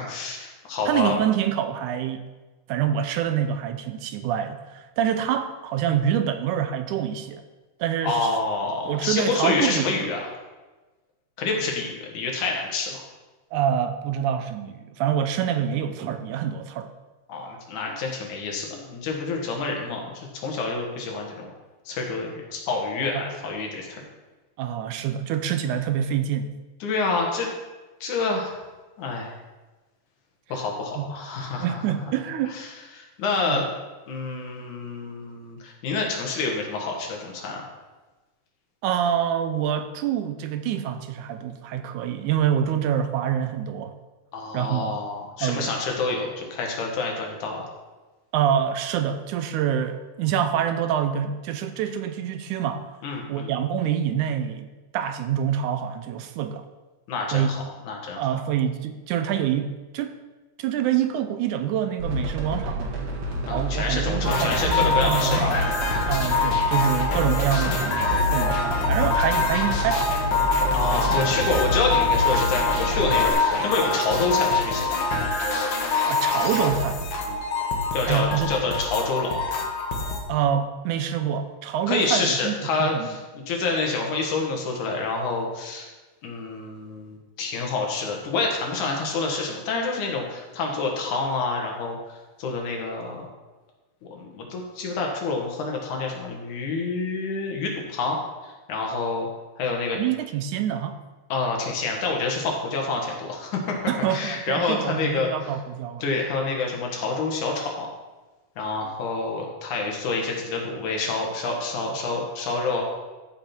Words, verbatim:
好它那个分甜口还，反正我吃的那个还挺奇怪的，但是它好像鱼的本味儿还重一些。但是哦，我吃的西湖醋鱼是什么鱼啊？肯定不是鲤鱼，鲤鱼太难吃了。呃，不知道是什么鱼，反正我吃那个也有刺儿，也很多刺儿。啊，那这挺没意思的，你这不就是折磨人吗？就从小就不喜欢这种刺儿多的鱼，草鱼啊，草鱼一堆刺儿。啊，是的，就吃起来特别费劲。对啊，这这，哎，不好不好。那嗯，您那城市里有没有什么好吃的中餐啊？呃，我住这个地方其实还不还可以，因为我住这儿华人很多，然后哦，什么想吃都有，就开车转一转就到了。呃，是的，就是你像华人多到一个，就是这是个聚居区嘛，嗯我两公里以内大型中超好像就有四个，那真好，那真好。呃，所以就就是它有一就就这边一个一整个那个美食广场，然后全是中超，全是各种各样的食材。啊、对，就是各种各样的食材，反正还还还好。啊，我去过，我知道你应该说的是在哪，我去过那边，那边有个潮州菜，我去过。潮州菜。叫叫叫做潮州佬，呃，没吃过。潮州可以试试，它就在那小红书一搜就能搜出来，然后，嗯，挺好吃的。我也谈不上来他说的是什么，但是就是那种他们做的汤啊，然后做的那个，我我都记不大住了。我们喝那个汤叫什么鱼鱼肚汤，然后还有那个应该挺鲜的啊。啊、呃，挺鲜的，但我觉得是放胡椒放的挺多。然后它那个，对，还有那个什么潮州小炒，然后他有做一些自己的卤味烧烧烧烧烧肉。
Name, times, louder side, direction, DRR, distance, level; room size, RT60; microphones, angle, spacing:
voice 1, 0.0-1.2 8.0-10.3 11.4-13.0 17.3-21.5 21.9-24.0 26.8-27.5 28.0-28.6 29.0-29.3 30.5-31.8 32.5-33.7 34.1-37.6 44.3-47.6 53.0-53.5 57.1-58.2 63.4-65.5 70.7-74.9 77.3-77.4 77.9-79.4 81.9-85.9 86.2-93.3 94.0-98.2 98.4-99.3 99.6-100.0 101.3-103.8 104.1-105.5 106.0-107.9 108.6-112.8, left 3 dB, 75° left, 1 dB, 3.0 m, -28 dB
voice 2, 0.9-2.2 2.7-7.4 7.8-8.3 8.9-10.1 13.5-16.9 23.1-23.3 24.6-26.5 31.0-31.1 31.6-32.5 33.5-33.6 38.8-44.0 44.5-44.9 45.4-45.8 48.3-52.9 53.3-56.6 57.3-57.5 58.2-60.2 60.6-62.9 63.5-65.6 66.1-67.8 68.3-70.2 76.1-77.0 78.1-78.6 80.3-83.2 100.0-101.0 103.9-106.0, right 9 dB, 85° right, 9 dB, 2.1 m, -26 dB
sound 1, 62.0-73.3, equal, 60° right, 2.8 m, -28 dB
sound 2, 64.2-80.2, left 4 dB, 55° left, 1.4 m, -25 dB
14.0 x 5.7 x 4.4 m, 1.2 s
omnidirectional pair, 3.5 m